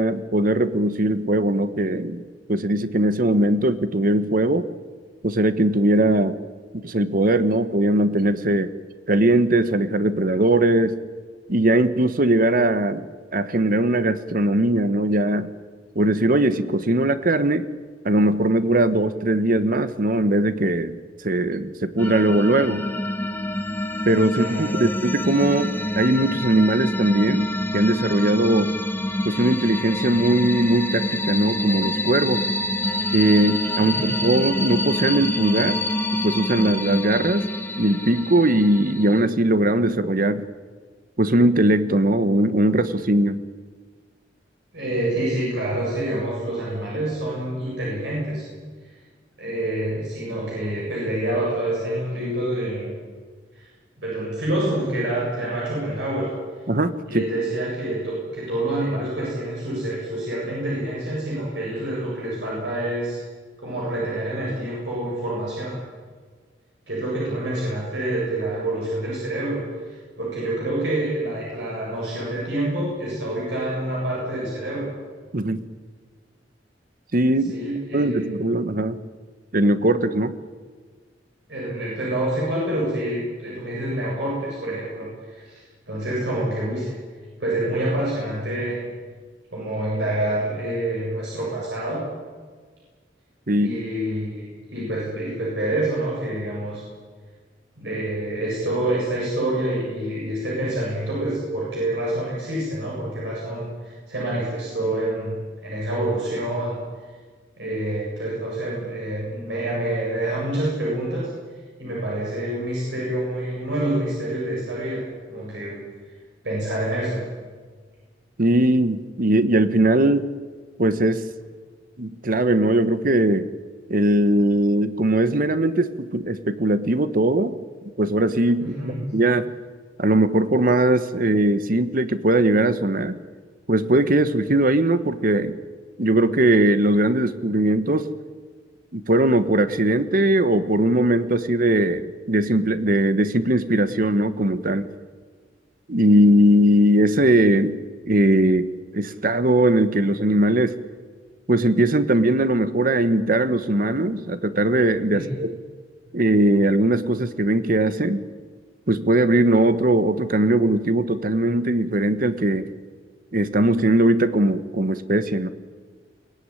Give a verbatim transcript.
poder reproducir el fuego, ¿no? Que pues se dice que en ese momento el que tuviera el fuego, pues era quien tuviera pues, el poder, ¿no? Podían mantenerse calientes, alejar depredadores y ya incluso llegar a, a generar una gastronomía, ¿no? Ya, por decir, oye, si cocino la carne, a lo mejor me dura dos, tres días más, ¿no? En vez de que se, se pudra luego, luego. Pero es interesante cómo hay muchos animales también que han desarrollado pues una inteligencia muy, muy táctica, ¿no? Como los cuervos, que aunque no, no posean el pulgar, pues usan las, las garras y el pico y, y aún así lograron desarrollar pues un intelecto, ¿no? Un, un raciocinio. Eh, sí, sí, claro, es que digamos, los animales son inteligentes, eh, sino que pues leía otra vez en un libro de, pues, de un filósofo que era, se llama Schopenhauer, Ajá, y él sí. decía que, to- que todos los animales pues tienen su, ce- su cierta inteligencia, sino que a ellos le- lo que les falta es como retener en el tiempo información, que es lo que tú me mencionaste de, de la evolución del cerebro, porque yo creo que la, la noción de tiempo está ubicada en una parte del cerebro. Ujú. Sí, Sí, el eh, desarrollo, ajá, del neocórtex, ¿no? el, el- pues no sé cuál, pero sí, eh, tú me dices neocortes, por ejemplo. Entonces, como que, uy, pues es muy apasionante como indagar eh, nuestro pasado Sí, y, y, pues, y pues ver eso, ¿no? Que digamos, de esto, esta historia y, y- y este pensamiento, pues, ¿por qué razón existe, ¿no? ¿Por qué razón se manifestó en, en esa evolución? Eh, entonces, no sé, eh, me, me, me deja muchas preguntas y me parece un misterio muy, uno de los misterios de esta vida, como que pensar en eso. y, y, y al final, pues es clave, ¿no? Yo creo que el, como es meramente espe- especulativo todo, pues ahora sí, Ujú. ya a lo mejor por más eh, simple que pueda llegar a sonar, pues puede que haya surgido ahí, ¿no? Porque yo creo que los grandes descubrimientos fueron o por accidente o por un momento así de, de simple, de, de simple inspiración, ¿no? Como tal. Y ese eh, estado en el que los animales pues empiezan también a lo mejor a imitar a los humanos, a tratar de, de hacer Ujú. eh, algunas cosas que ven que hacen, pues puede abrir, ¿no? otro, otro camino evolutivo totalmente diferente al que estamos teniendo ahorita como, como especie, ¿no?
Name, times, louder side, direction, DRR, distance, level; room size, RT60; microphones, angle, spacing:
voice 1, 0.0-2.2 2.5-4.7 5.2-6.3 6.7-8.7 9.1-11.0 11.5-13.0 13.3-15.5 15.9-17.7 18.0-20.9 21.2-22.8 24.0-28.7 29.2-32.4 33.1-35.8 36.2-37.5 37.8-40.4 41.2-43.4 56.7-57.2 75.3-75.6 77.1-77.6 77.9-79.0 79.5-80.3 93.5-93.7 118.4-120.3 120.8-121.2 122.0-123.5 123.9-127.5 128.0-129.5 130.0-133.2 133.7-135.6 136.0-138.1 138.9-144.9 145.9-147.8 148.0-150.7 151.5-155.5 156.1-158.2 158.9-162.7 163.3-165.5, right 1 dB, 50° right, 12 dB, 1.2 m, -20 dB
sound 1, 22.0-39.2, left 1 dB, 10° left, 1.4 m, -26 dB
voice 2, 24.3-24.9 33.8-34.1 44.7-48.5 49.4-53.0 54.0-56.3 57.1-63.2 63.6-65.8 66.9-74.9 77.5-78.2 81.5-86.9 87.4-88.8 89.5-92.0 93.5-94.4 94.7-96.8 97.8-106.8 107.6-111.3 111.8-115.8 116.4-117.3 128.6-129.0 155.1-155.2, right 1 dB, 70° right, -5 dB, 8.0 m, -27 dB
23.0 x 18.0 x 9.9 m, 1.5 s
head